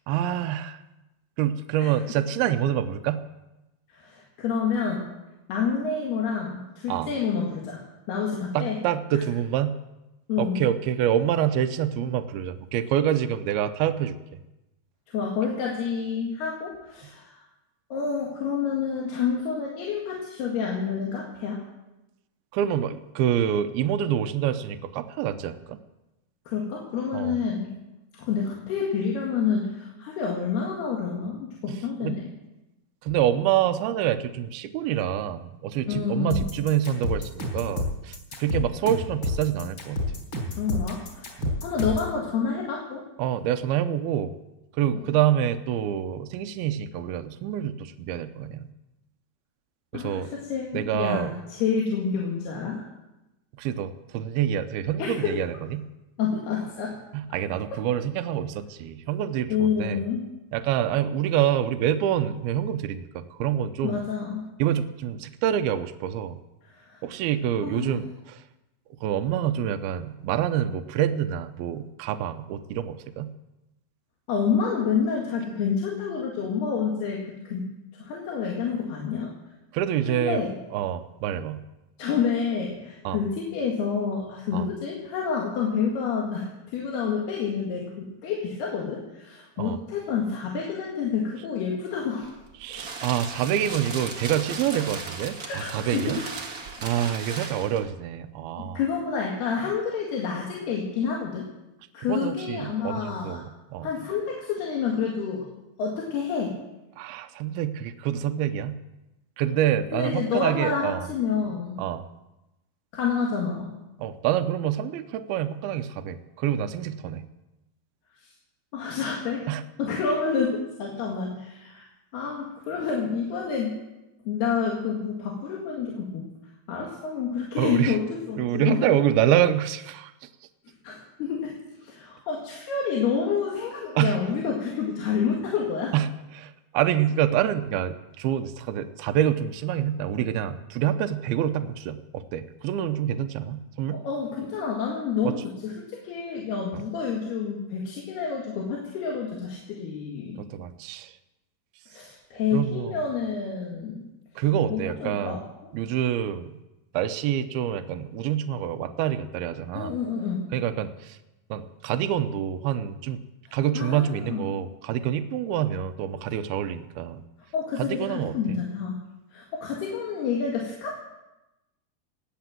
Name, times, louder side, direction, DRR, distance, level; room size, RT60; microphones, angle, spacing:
voice 1, 0.1-0.8 1.4-3.2 6.9-7.1 8.5-9.7 10.4-14.2 22.5-25.8 27.1-27.4 31.7-32.1 33.0-40.0 41.4-41.6 43.2-44.3 44.8-48.7 49.9-50.3 50.7-51.3 53.6-55.8 57.1-60.0 60.5-64.0 64.6-66.3 67.0-68.4 69.0-73.3 79.7-80.4 80.7-81.6 83.0-83.2 84.5-84.7 89.6-89.8 92.6-96.2 96.8-98.8 102.1-103.9 107.0-108.8 109.4-111.1 111.8-112.0 114.0-117.2 119.5-119.6 127.6-128.0 128.4-130.3 134.0-134.2 135.9-136.1 136.3-144.0 145.2-145.3 146.7-146.8 150.4-151.1 152.5-153.0 154.4-155.4 155.7-156.5 156.9-160.0 160.5-161.2 161.5-163.2 163.5-167.2 167.8-168.4, right 10 dB, 80° right, 9 dB, 2.5 m, -26 dB
voice 2, 3.9-5.1 5.5-8.8 10.3-10.6 15.1-17.4 17.9-21.6 26.5-27.7 28.1-32.3 33.1-33.2 35.9-36.5 40.5-41.4 41.6-43.1 44.9-45.1 49.9-52.8 55.0-55.4 56.2-57.0 57.7-57.8 59.5-60.2 63.8-64.5 66.6-67.1 67.6-68.0 74.3-77.7 78.0-79.3 80.1-80.6 82.0-92.3 92.7-92.8 95.4-96.2 96.8-97.3 98.6-101.5 101.9-103.4 103.8-105.5 105.8-106.6 109.9-111.8 112.9-113.7 118.2-118.3 118.7-119.5 119.8-121.9 122.1-123.8 124.3-126.3 126.7-128.8 130.8-135.9 143.9-150.4 151.9-154.0 154.7-155.4 159.7-160.5 163.5-164.4 167.5-169.0 169.3-171.0, left 6 dB, 80° left, -2 dB, 3.9 m, -28 dB
sound 1, 36.3-42.1, left 2 dB, 30° left, 4.5 m, -29 dB
sound 2, 92.2-97.9, right 4 dB, 55° right, 1.0 m, -37 dB
17.5 x 9.4 x 7.6 m, 0.97 s
omnidirectional pair, 4.6 m